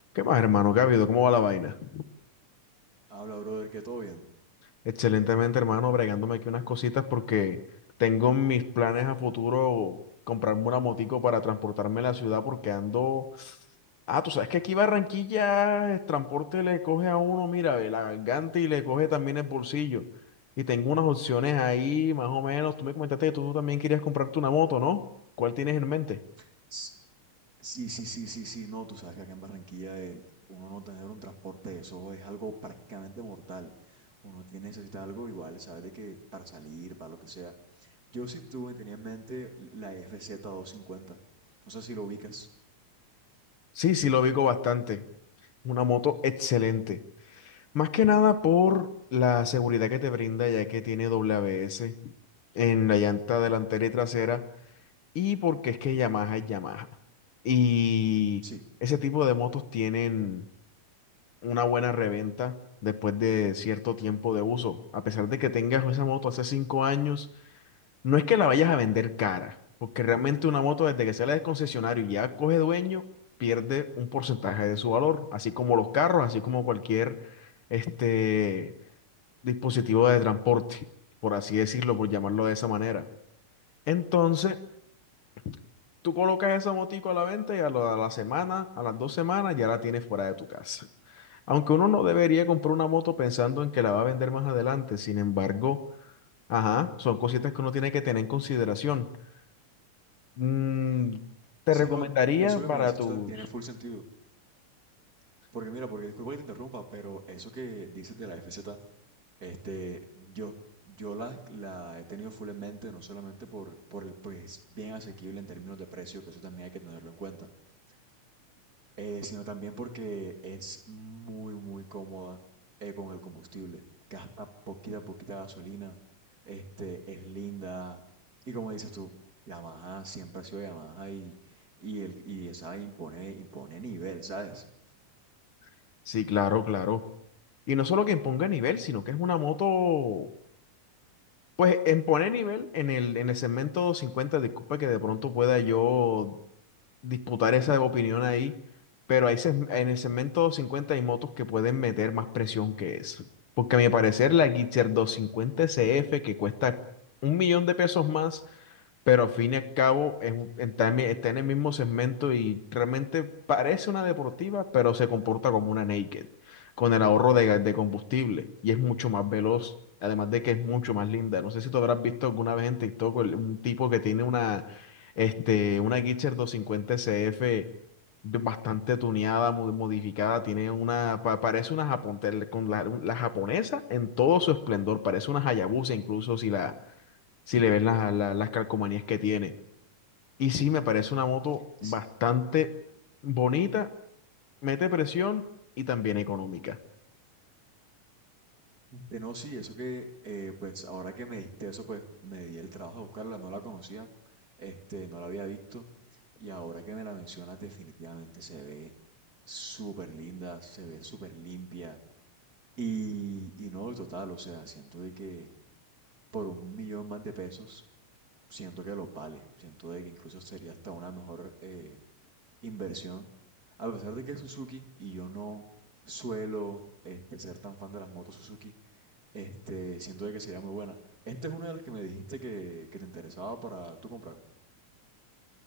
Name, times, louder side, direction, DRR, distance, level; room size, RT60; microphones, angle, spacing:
voice 1, 0.1-2.0 4.8-7.6 8.0-10.0 10.3-13.6 14.1-20.1 20.6-25.0 25.4-26.2 43.7-45.0 45.6-47.0 47.3-51.9 52.5-54.4 55.1-56.9 57.4-58.4 58.8-60.4 61.4-62.6 62.8-67.3 68.0-69.5 69.8-73.0 73.4-77.2 77.7-78.7 79.4-80.9 81.2-83.0 83.9-84.6 85.4-85.6 86.0-90.9 91.1-95.8 96.5-99.1 100.4-101.2 101.7-103.3 136.1-137.0 137.7-140.3 141.6-146.3 147.0-148.5 149.1-153.2 153.6-156.8 157.2-158.4 159.1-169.7 170.0-177.7 178.2-186.7 187.5-189.5 190.4-192.7 193.2-193.9 194.6-195.4 195.8-196.8, left 9 dB, 60° left, 12 dB, 1.5 m, -26 dB
voice 2, 3.1-4.3 26.4-26.9 27.6-30.2 30.5-37.5 37.8-41.2 41.7-42.5 58.4-58.6 101.7-102.1 102.4-104.0 105.5-108.8 109.4-110.5 110.8-117.5 119.0-122.4 122.8-126.0 126.5-128.0 128.5-129.1 129.5-134.6 191.8-191.9 198.9-205.8 206.1-208.9 209.5-212.0 212.8-215.5 216.3-217.8 218.5-222.0 222.6-223.3 223.8-225.6 226.0-229.0 229.3-234.4, right 3 dB, 30° right, 6 dB, 2.6 m, -40 dB
25.5 x 19.0 x 8.7 m, 0.72 s
omnidirectional pair, 3.7 m